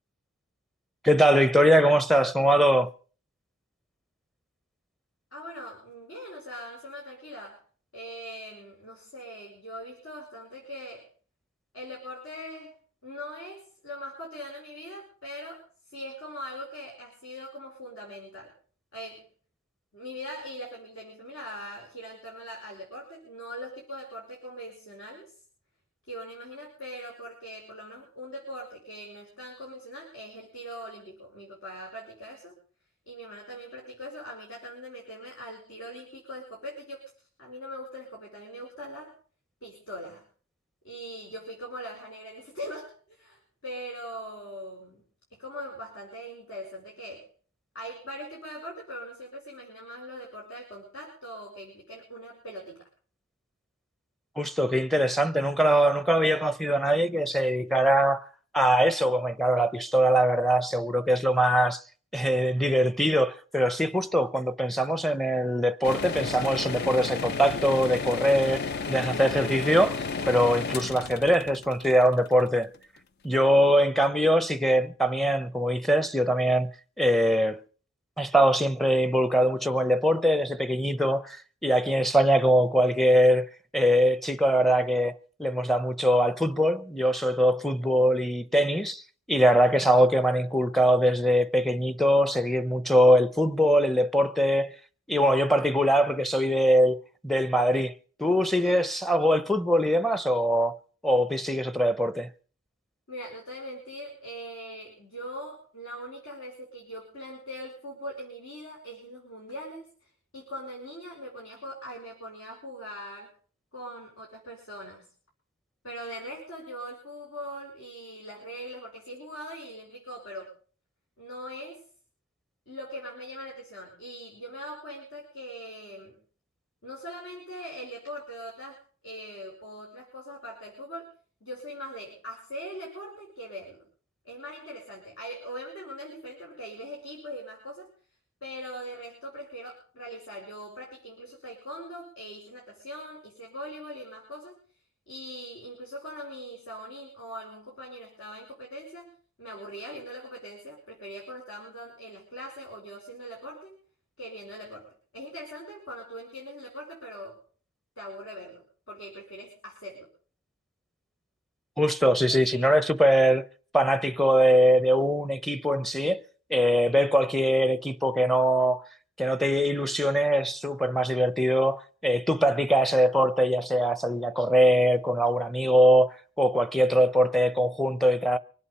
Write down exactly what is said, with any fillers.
¿Qué tal, Victoria? ¿Cómo estás? ¿Cómo va todo? Ah, bueno, bien, o sea, una semana tranquila. Eh, no sé, yo he visto bastante que el deporte no es lo más cotidiano en mi vida, pero sí es como algo que ha sido como fundamental. Eh, Mi vida y la fami- de mi familia gira en torno a la- al deporte, no los tipos de deporte convencionales que uno imagina, pero porque por lo menos un deporte que no es tan convencional es el tiro olímpico. Mi papá practica eso y mi hermana también practicó eso. A mí tratan de meterme al tiro olímpico de escopeta y yo, a mí no me gusta la escopeta, a mí me gusta la pistola. Y yo fui como la oveja negra en ese tema, pero es como bastante interesante que hay varios tipos de deportes, pero uno siempre se imagina más los deportes de contacto o que impliquen una pelotica. Justo, qué interesante. Nunca lo, nunca lo había conocido a nadie que se dedicara a eso. Bueno, y claro, la pistola, la verdad, seguro que es lo más eh, divertido. Pero sí, justo cuando pensamos en el deporte, pensamos en deportes de contacto, de correr, de hacer ejercicio, pero incluso el ajedrez es considerado un deporte. Yo, en cambio, sí que también, como dices, yo también eh, he estado siempre involucrado mucho con el deporte desde pequeñito y aquí en España, como cualquier eh, chico, la verdad que le hemos dado mucho al fútbol, yo sobre todo fútbol y tenis, y la verdad que es algo que me han inculcado desde pequeñito, seguir mucho el fútbol, el deporte, y bueno, yo en particular porque soy del, del Madrid. ¿Tú sigues algo del fútbol y demás o, o sigues otro deporte? Mira, no te voy a mentir, eh, yo la única vez que yo planteo el fútbol en mi vida es en los mundiales y cuando era niña me ponía a, ju- ay, me ponía a jugar con otras personas. Pero de resto yo el fútbol y las reglas, porque sí he jugado y lo implico, pero no es lo que más me llama la atención. Y yo me he dado cuenta que no solamente el deporte, de otras, eh, otras cosas aparte del fútbol, yo soy más de hacer el deporte que verlo. Es más interesante. Hay, obviamente el mundo es diferente porque ahí ves equipos y más cosas, pero de resto prefiero realizar. Yo practiqué incluso taekwondo, e hice natación, hice voleibol y más cosas. Y incluso cuando mi sabonín o algún compañero estaba en competencia, me aburría viendo la competencia. Prefería cuando estábamos en las clases o yo haciendo el deporte que viendo el deporte. Es interesante cuando tú entiendes el deporte, pero te aburre verlo, porque prefieres hacerlo. Justo, sí, sí, si no eres súper fanático de, de un equipo en sí, eh, ver cualquier equipo que no, que no te ilusione es súper más divertido. Eh, tú practicas ese deporte, ya sea salir a correr con algún amigo o cualquier otro deporte conjunto y tal.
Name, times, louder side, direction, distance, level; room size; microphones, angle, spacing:
voice 1, 1.0-2.9 54.4-58.3 58.5-61.8 62.1-72.7 73.2-76.7 77.0-77.6 78.2-83.5 83.7-89.0 89.3-94.8 95.1-97.0 97.2-97.9 98.2-100.8 101.0-102.3 161.8-163.4 163.7-166.2 166.5-168.8 169.2-178.4, equal, ahead, 0.6 m, -22 dB
voice 2, 5.3-7.6 7.9-11.1 11.7-12.7 13.0-18.5 18.9-19.3 19.9-25.3 26.1-32.6 33.1-37.0 37.4-39.1 39.6-40.2 40.8-45.0 45.3-47.3 47.7-52.8 73.3-73.8 98.6-98.8 103.1-109.9 110.3-113.3 113.7-115.1 115.8-120.5 121.2-121.8 122.7-126.2 126.8-131.1 131.4-133.9 134.2-137.9 138.4-144.6 145.1-149.1 149.4-153.8 154.2-157.4 158.0-160.1 162.3-162.7, equal, 70° left, 5.0 m, -41 dB
sound 1, 65.8-72.8, left 4 dB, 50° left, 0.6 m, -32 dB
24.5 x 8.6 x 5.6 m
head